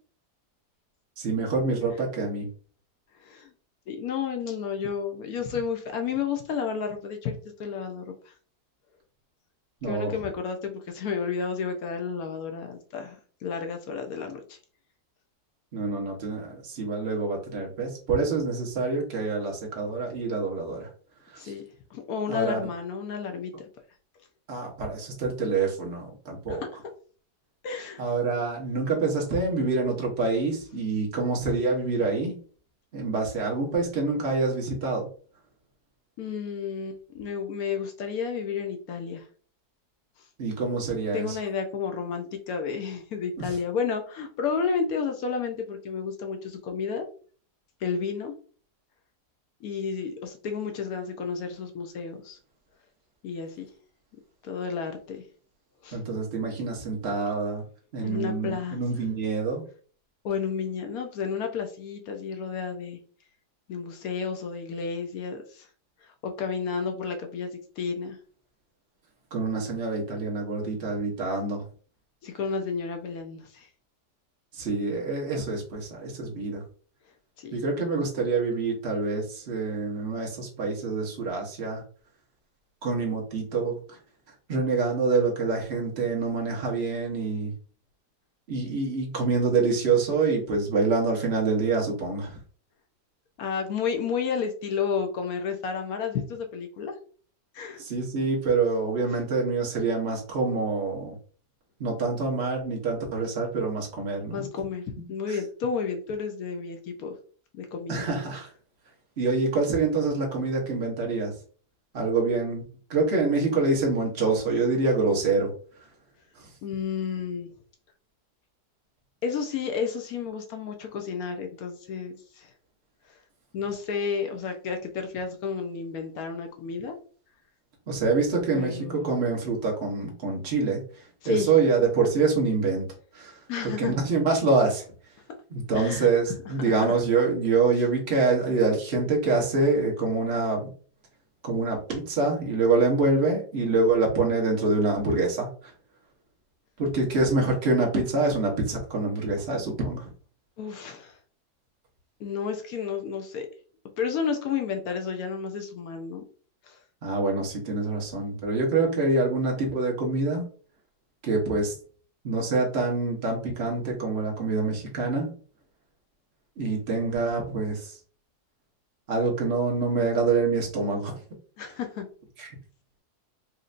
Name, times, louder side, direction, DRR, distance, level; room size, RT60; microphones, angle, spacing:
voice 1, 1.2-2.5 9.8-10.1 15.7-20.9 21.3-21.5 22.3-22.6 24.5-26.6 28.0-32.4 32.9-35.1 40.4-41.4 43.4-43.5 55.9-57.6 57.9-59.6 69.3-71.6 74.5-76.6 77.5-81.8 82.8-84.0 84.5-87.5 88.5-92.4 97.8-101.2 101.8-104.4 105.0-105.4 107.9-108.5 109.2-111.3 111.9-112.6 112.9-115.5 116.3-116.5 127.9-132.9 133.1-133.4 133.6-134.8 135.5-140.7 141.4-145.7 146.8-150.1 157.0-160.5 161.2-161.7 162.2-165.3 166.6-168.0 169.1-171.2 172.4-172.5, right 3 dB, 45° right, -1 dB, 1.2 m, -26 dB
voice 2, 3.2-3.5 3.9-8.3 9.9-14.6 21.4-21.6 21.9-23.5 26.5-26.7 27.6-28.0 36.2-39.3 41.1-47.1 47.8-48.3 49.6-52.4 53.2-53.7 54.4-55.2 55.8-56.0 58.0-58.8 60.2-63.0 63.7-65.7 66.0-67.5 67.8-68.2 72.2-73.7 77.4-77.5 93.4-96.9 97.5-97.8 104.3-107.2 107.5-108.1 116.6-117.5 119.2-122.5 123.1-123.2 123.5-127.0 128.5-129.1 131.2-131.5 133.5-133.9 135.7-136.1 136.8-136.9 150.6-151.2 152.2-153.5 154.0-156.3 156.6-156.8 171.6-172.1, left 6 dB, 70° left, 5 dB, 1.0 m, -31 dB
4.3 x 2.6 x 2.4 m, 0.43 s
omnidirectional pair, 1.8 m